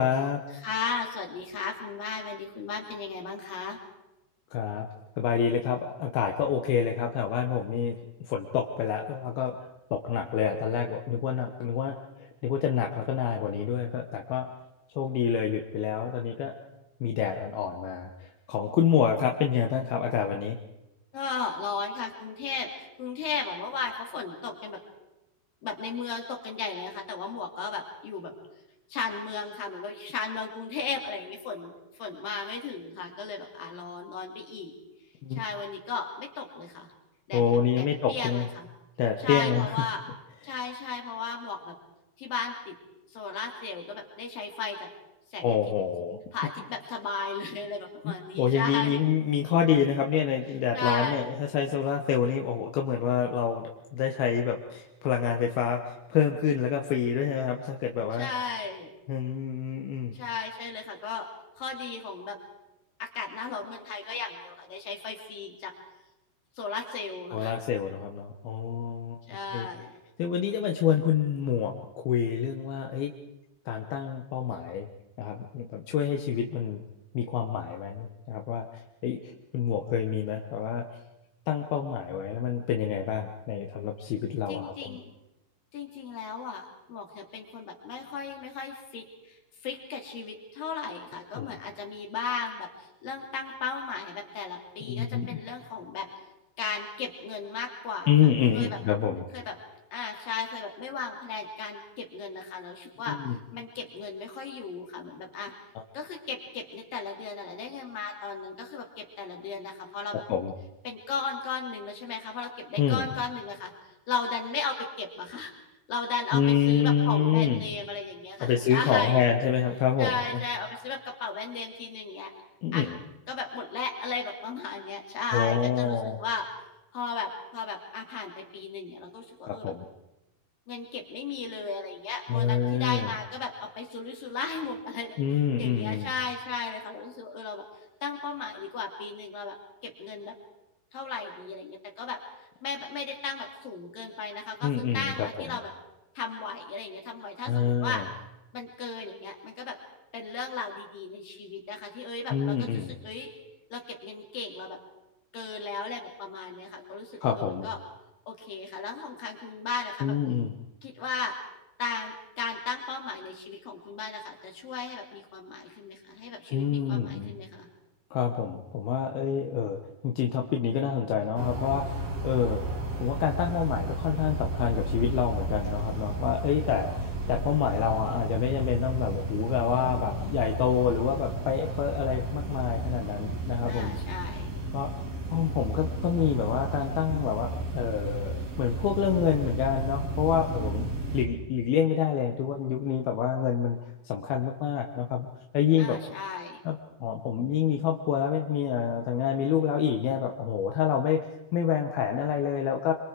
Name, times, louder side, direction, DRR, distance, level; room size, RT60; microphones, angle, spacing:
voice 1, 0.0-0.4 4.5-4.9 5.2-8.0 8.3-9.6 9.9-14.5 14.9-16.6 17.0-20.6 35.2-35.4 37.3-38.5 39.0-39.9 45.4-46.2 48.0-58.3 59.1-60.1 67.3-69.2 69.5-69.7 70.2-73.1 73.7-74.9 75.2-76.8 77.1-78.7 79.0-80.9 81.5-85.0 91.3-91.6 94.9-95.4 98.1-99.2 103.1-103.4 110.3-110.5 112.8-113.1 116.3-117.6 118.4-120.4 122.6-123.0 125.3-126.2 129.5-129.9 132.3-133.1 135.2-136.1 144.6-145.1 147.5-148.0 152.3-152.9 157.2-157.7 160.0-160.5 166.5-167.4 168.1-172.6 173.0-183.9 184.7-184.9 185.3-193.8 194.0-195.3 195.5-196.0 196.7-201.2 201.5-202.9, left 9 dB, 85° left, 3 dB, 3.1 m, -27 dB
voice 2, 0.5-3.8 21.1-24.8 25.6-28.3 28.9-31.7 32.0-34.7 35.4-36.9 37.3-37.4 37.7-38.7 39.2-40.0 40.4-41.7 42.2-42.8 43.1-44.9 45.3-45.5 46.3-49.0 50.7-51.3 58.2-58.9 60.1-61.3 61.6-62.4 63.0-65.7 66.6-67.5 69.3-69.9 84.5-85.1 85.7-86.6 86.9-89.4 89.6-96.1 96.6-98.8 99.3-99.6 99.9-105.5 105.9-110.2 110.8-113.7 114.1-115.5 115.9-119.2 120.0-122.3 122.7-122.9 123.3-126.5 126.9-129.7 130.7-137.6 138.0-139.6 139.8-140.4 140.9-145.7 146.2-148.1 148.5-149.8 150.1-153.3 153.7-154.8 155.3-157.8 158.3-160.2 160.8-161.3 161.8-167.7 183.7-184.5 195.8-196.6, left 5 dB, 70° left, 2 dB, 4.6 m, -35 dB
sound 1, 171.3-191.2, right 2 dB, 40° right, 3.6 m, -33 dB
27.0 x 25.5 x 4.7 m, 0.93 s
omnidirectional pair, 4.2 m